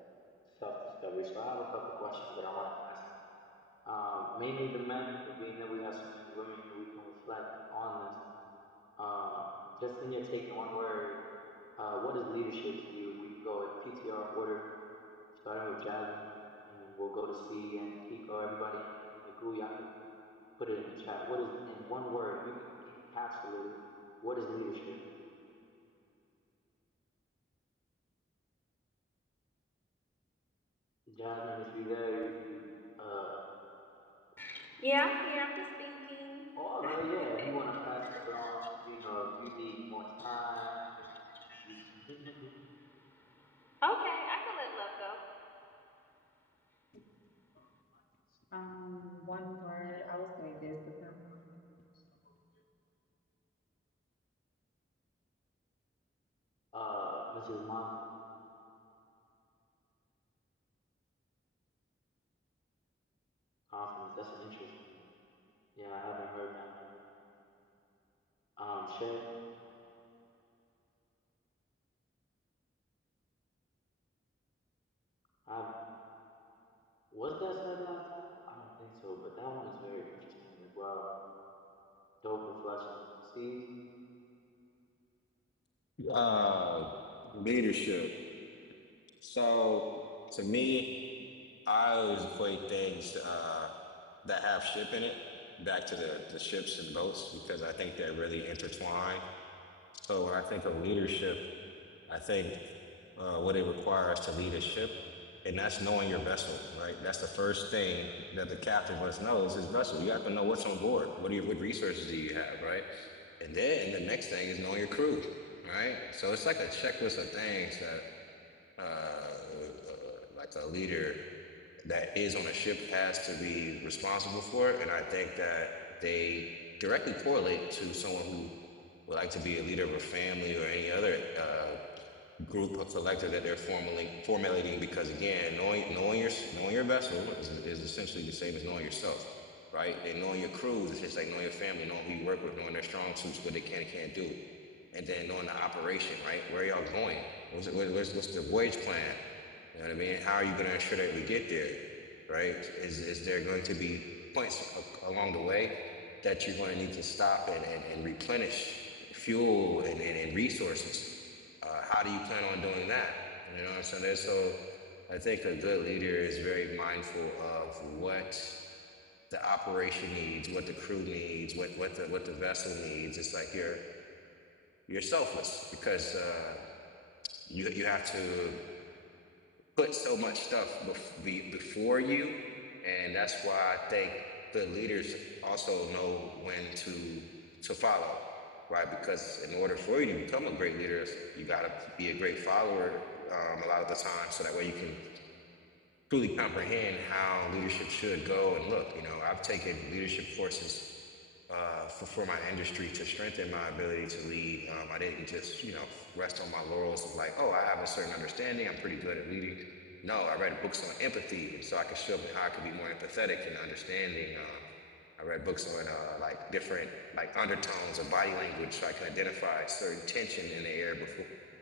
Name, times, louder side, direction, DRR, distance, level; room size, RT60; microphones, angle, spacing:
voice 1, 1.0-3.0 3.8-7.4 7.7-8.1 9.0-9.5 9.8-11.2 11.8-14.6 15.4-16.2 16.7-19.9 20.6-22.5 22.9-23.8 24.2-25.0 31.1-32.7 33.0-33.4 36.6-38.6 38.9-41.1 41.6-42.5 56.7-58.1 63.7-65.0 65.8-66.9 68.6-69.2 75.5-75.7 77.1-80.2 80.4-81.1 82.2-83.6, left 1 dB, 30° left, 0 dB, 2.6 m, -40 dB
voice 2, 34.4-36.5 36.8-37.5 38.1-38.5 40.2-40.4 41.3-42.0 42.2-42.9 43.4-45.2, left 1 dB, 15° left, 4 dB, 2.8 m, -38 dB
voice 3, 47.6-48.0 48.5-51.2, left 2 dB, 55° left, 2 dB, 2.6 m, -44 dB
voice 4, 86.0-86.9 87.3-88.1 89.2-89.8 90.3-90.9 91.6-93.7 94.2-95.1 95.6-99.2 100.0-101.4 102.1-102.6 103.2-104.9 105.4-113.1 113.4-115.3 115.6-118.0 118.8-121.2 121.8-125.7 126.0-126.4 126.8-128.5 129.1-132.1 132.5-139.3 139.7-144.3 144.9-147.2 147.5-149.2 149.7-151.8 152.3-154.0 154.3-155.7 156.2-158.7 159.2-161.0 161.6-163.2 163.5-164.5 165.1-168.6 169.3-173.8 174.9-176.6 177.5-178.6 179.8-182.3 182.8-184.1 184.5-187.3 187.6-188.2 188.7-195.0 196.1-200.8 201.5-209.7 210.0-214.6 215.2-221.2, left 3 dB, 75° left, 5 dB, 1.1 m, -34 dB
28.5 x 22.5 x 9.1 m, 2.8 s
head